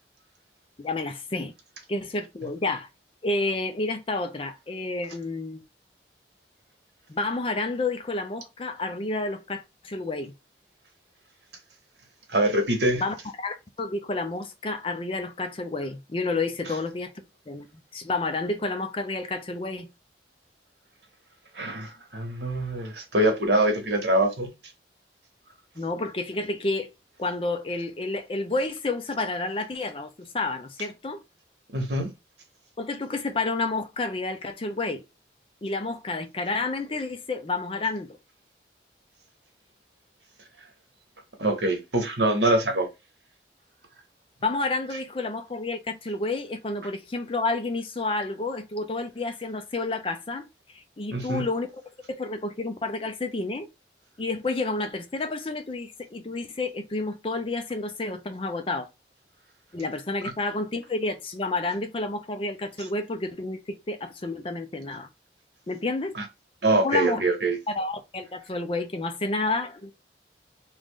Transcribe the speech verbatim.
Ya me la sé. Qué suerte. Ya. Eh, mira esta otra. Eh, vamos arando, dijo la mosca, arriba de los cachos el güey. A ver, repite. Vamos arando, dijo la mosca, arriba de los cachos el güey. Y uno lo dice todos los días. Vamos arando, dijo la mosca, arriba del cacho el güey. Estoy apurado, tengo que ir al trabajo. No, porque fíjate que cuando el, el, el buey se usa para arar la tierra, o se usaba, ¿no es cierto? Uh-huh. Ponte tú que se para una mosca arriba del cacho del buey, y la mosca descaradamente dice, vamos arando. Ok, Uf, no, no la saco. Vamos arando, dijo la mosca arriba del cacho del buey, es cuando, por ejemplo, alguien hizo algo, estuvo todo el día haciendo aseo en la casa, y tú uh-huh. lo único que hiciste fue recoger un par de calcetines, y después llega una tercera persona y tú dices, y tú dices estuvimos todo el día haciendo aseo, estamos agotados. Y la persona que estaba contigo diría, vamos arando, dijo la mosca arriba del cacho del buey, porque tú no hiciste absolutamente nada. ¿Me entiendes? Oh, ok, ok, ok. Para el cacho del buey que no hace nada,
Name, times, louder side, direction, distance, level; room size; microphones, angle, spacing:
voice 1, 0.8-1.5 1.9-2.9 3.2-5.6 7.1-10.3 13.0-17.1 17.5-17.7 17.9-19.9 25.8-26.9 27.2-31.2 32.8-35.0 35.6-38.1 44.4-50.5 50.7-51.7 52.1-53.7 54.2-58.9 59.7-65.1 65.7-66.1 66.8-67.2 67.7-69.9, left 3 dB, 30° left, 0.5 m, -30 dB
voice 2, 12.3-13.0 21.5-24.5 31.7-32.1 41.4-42.9 51.1-51.5 66.1-66.2 66.6-67.6, right 1 dB, 75° right, 1.1 m, -24 dB
3.1 x 2.5 x 3.6 m
head